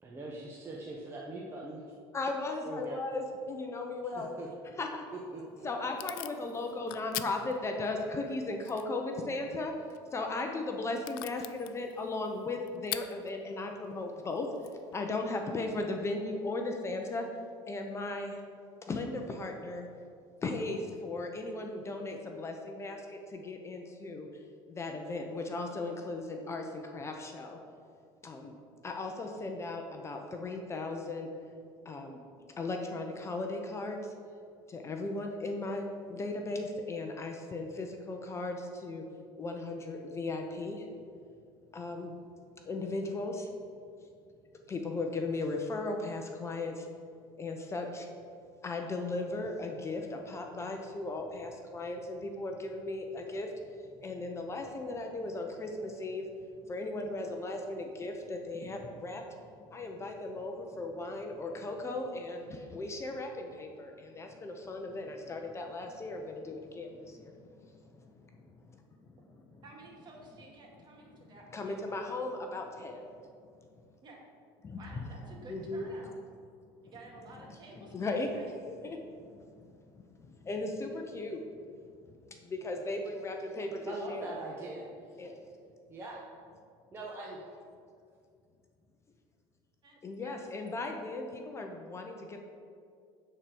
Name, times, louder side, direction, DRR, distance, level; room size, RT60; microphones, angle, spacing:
voice 1, 0.0-1.8 2.6-3.0 4.2-4.5 5.3-5.7 83.8-84.9 85.9-86.3 86.9-87.4, right 2 dB, 20° right, -4 dB, 1.2 m, -42 dB
voice 2, 2.1-4.3 4.8-5.0 5.6-9.7 10.1-14.5 14.9-17.2 17.7-18.4 18.8-19.9 20.4-24.3 24.7-27.6 28.2-28.5 28.8-31.3 31.8-32.2 32.6-34.1 34.7-39.0 39.4-40.9 41.7-42.2 42.6-43.5 44.7-46.9 47.4-48.1 48.6-53.5 54.0-56.3 56.6-59.3 59.6-69.2 71.5-73.1 74.6-75.0 75.5-75.9 77.9-78.3 78.7-81.4 82.2-84.4 85.2-85.4 90.0-92.4, left 2 dB, 25° left, 3 dB, 0.8 m, -37 dB
Packing tape duct tape / Tearing, 5.1-15.9, left 16 dB, 85° left, 0.4 m, -47 dB
voice 3, 69.6-71.8 74.0-74.2 74.7-76.1 76.8-78.5 89.8-90.4, right 2 dB, 40° right, -1 dB, 2.2 m, -52 dB
9.8 x 4.4 x 6.9 m, 2.3 s
supercardioid pair, 120°, 11 cm